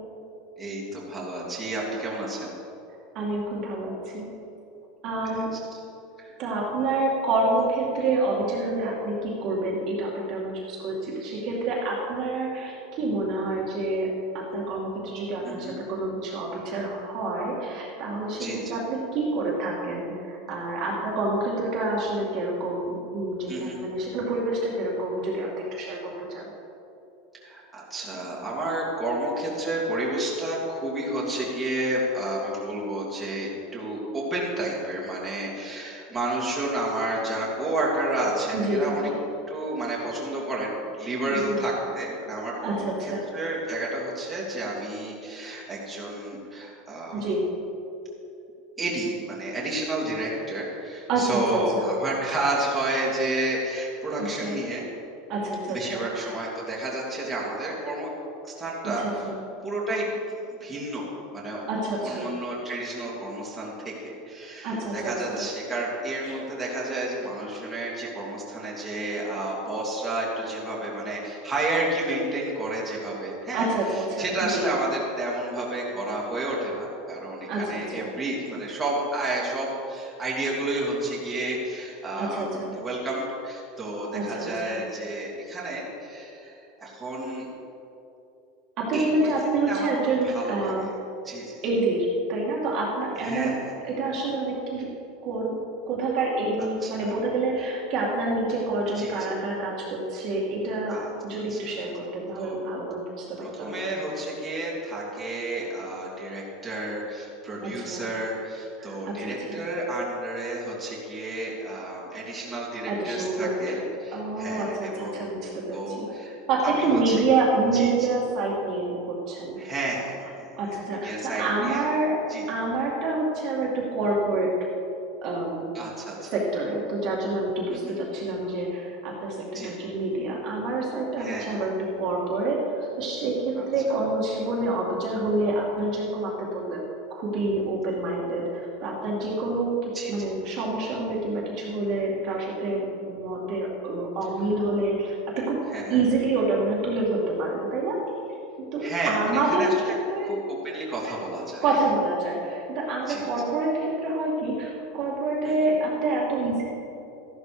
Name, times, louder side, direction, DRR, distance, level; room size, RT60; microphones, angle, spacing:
voice 1, 0.6-2.5 5.2-5.4 6.2-6.3 15.4-15.8 18.3-18.7 23.5-23.8 27.4-39.1 39.5-47.2 48.8-54.8 55.7-58.1 58.4-59.3 59.6-60.1 60.6-61.1 61.3-61.7 62.0-87.5 88.9-89.3 89.7-90.9 91.2-91.6 93.2-93.7 96.8-97.1 99.0-99.3 100.9-101.1 101.5-101.8 102.4-102.6 103.4-115.3 115.7-116.4 116.6-117.2 117.7-118.1 119.6-121.9 122.3-122.5 125.7-126.4 127.7-128.0 129.5-129.9 131.2-131.7 133.6-134.0 139.9-140.3 145.7-146.0 148.8-150.0 150.2-151.6 153.1-153.3 155.4-155.7, right 1 dB, 10° right, -6 dB, 2.7 m, -31 dB
voice 2, 3.1-4.3 5.0-5.5 6.4-14.1 14.3-26.5 38.5-39.2 41.3-41.6 42.6-43.2 47.1-47.4 51.1-51.9 54.3-54.6 55.3-56.1 59.0-59.4 61.7-62.3 64.6-65.4 66.2-66.4 73.5-74.6 77.5-78.1 82.2-82.8 84.1-84.8 88.8-90.9 91.6-93.5 93.8-94.9 95.2-95.6 95.9-101.0 101.2-103.8 107.6-108.1 108.8-109.6 112.9-113.8 114.1-116.1 116.5-119.6 120.6-122.2 122.5-124.5 125.2-125.6 126.3-136.8 137.1-145.6 145.9-148.0 148.7-150.3 151.0-151.1 151.6-156.6, right 2 dB, 40° right, -3 dB, 2.3 m, -27 dB
13.5 x 11.5 x 5.0 m, 2.8 s
supercardioid pair, 160°, 0 cm